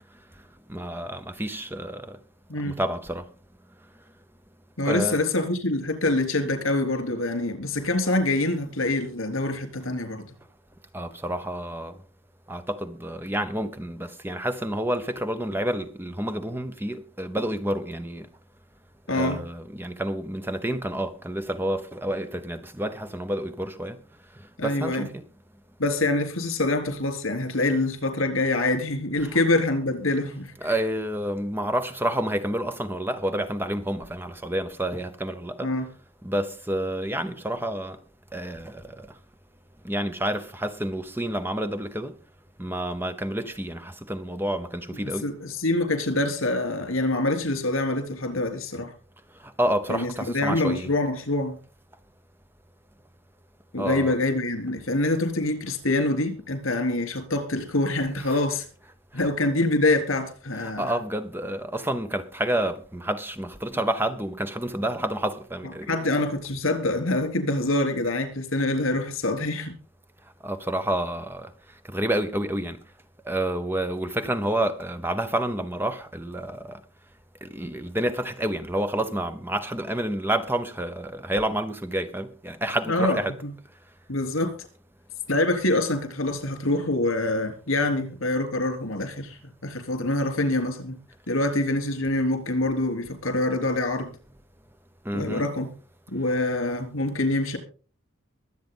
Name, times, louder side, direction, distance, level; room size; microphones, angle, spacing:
voice 1, 0.7-2.2 2.6-3.3 4.9-5.2 10.9-12.0 12.5-18.3 19.1-24.0 24.6-25.2 29.2-29.4 30.6-35.7 36.2-38.0 38.3-39.1 39.8-42.1 42.6-45.3 49.4-50.9 53.8-54.1 60.6-65.9 70.4-71.5 71.9-72.8 73.2-76.8 77.4-83.3 95.0-95.4, right 1 dB, 10° right, 0.8 m, -29 dB
voice 2, 4.8-10.2 19.1-19.4 24.6-25.1 25.8-30.5 35.6-35.9 45.2-48.9 49.9-51.6 53.7-58.7 59.1-60.9 65.9-69.7 82.9-83.5 84.1-84.5 85.3-91.0 91.3-94.2 95.1-95.7 96.1-97.6, left 2 dB, 70° left, 3.5 m, -25 dB
23.0 x 8.4 x 3.9 m
head